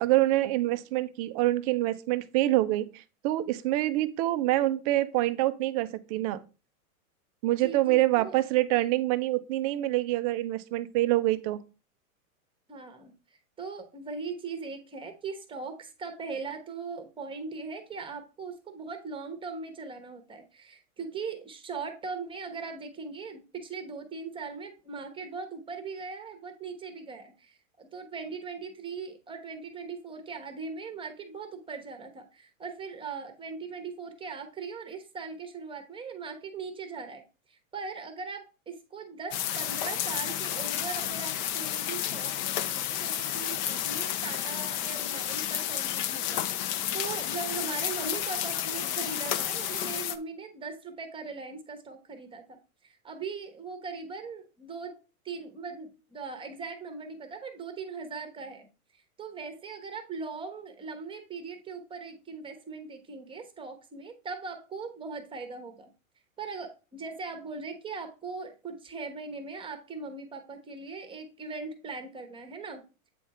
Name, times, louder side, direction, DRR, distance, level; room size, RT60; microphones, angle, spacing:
voice 1, 0.0-6.4 7.4-11.6, right 16 dB, 30° right, 12 dB, 0.4 m, -26 dB
voice 2, 7.6-8.4 12.7-13.1 13.6-37.2 37.5-46.4 46.7-58.7 59.2-65.9 66.4-72.8, right 4 dB, 10° right, 6 dB, 0.9 m, -40 dB
sound 1, 39.3-50.2, left 11 dB, 35° left, 0.5 m, -31 dB
8.4 x 3.5 x 4.1 m, 0.31 s
hypercardioid pair, 130°, 43 cm